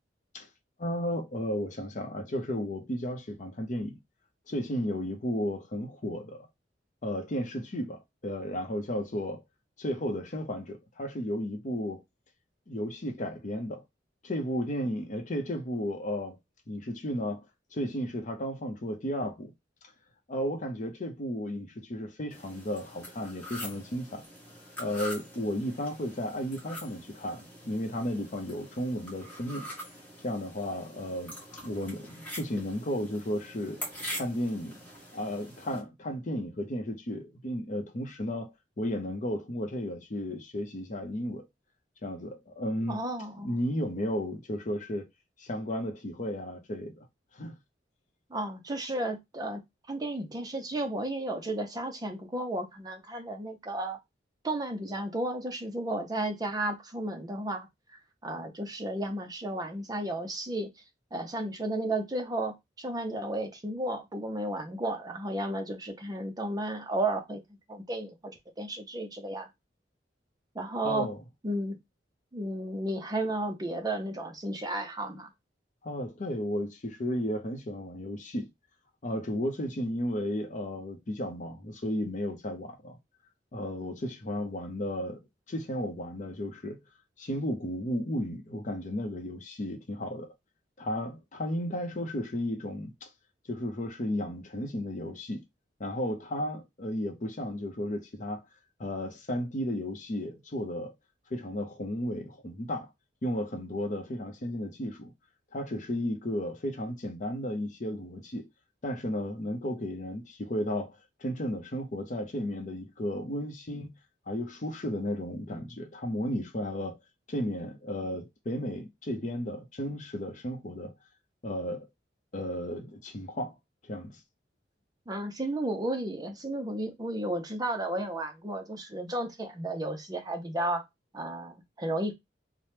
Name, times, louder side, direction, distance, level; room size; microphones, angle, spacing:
voice 1, 0.8-4.0 4.5-6.5 7.0-9.4 9.8-12.0 12.7-13.8 14.2-16.4 16.7-17.4 17.7-19.5 20.3-24.2 24.8-29.7 30.2-31.4 31.6-33.8 34.1-34.8 35.1-41.5 42.0-43.0 43.4-45.1 45.4-47.0 47.3-47.6 70.8-71.2 75.8-78.5 79.0-83.0 83.5-85.2 85.5-86.8 87.2-90.3 90.8-93.1 93.5-95.4 95.8-98.4 98.8-100.9 101.3-102.9 103.2-105.1 105.5-108.5 108.8-113.9 114.3-117.0 117.3-120.9 121.4-121.9 122.3-123.5 123.8-124.2, equal, 45° left, 0.6 m, -34 dB
sound 1, 22.3-35.8, equal, 10° left, 1.3 m, -44 dB
voice 2, 42.9-43.6 48.3-49.6 49.9-54.0 54.4-57.7 58.2-60.7 61.1-67.4 67.7-69.5 70.5-71.1 71.4-71.8 72.3-75.3 125.1-130.8 131.1-132.1, right 1 dB, 20° right, 0.4 m, -33 dB
2.9 x 2.1 x 3.2 m
head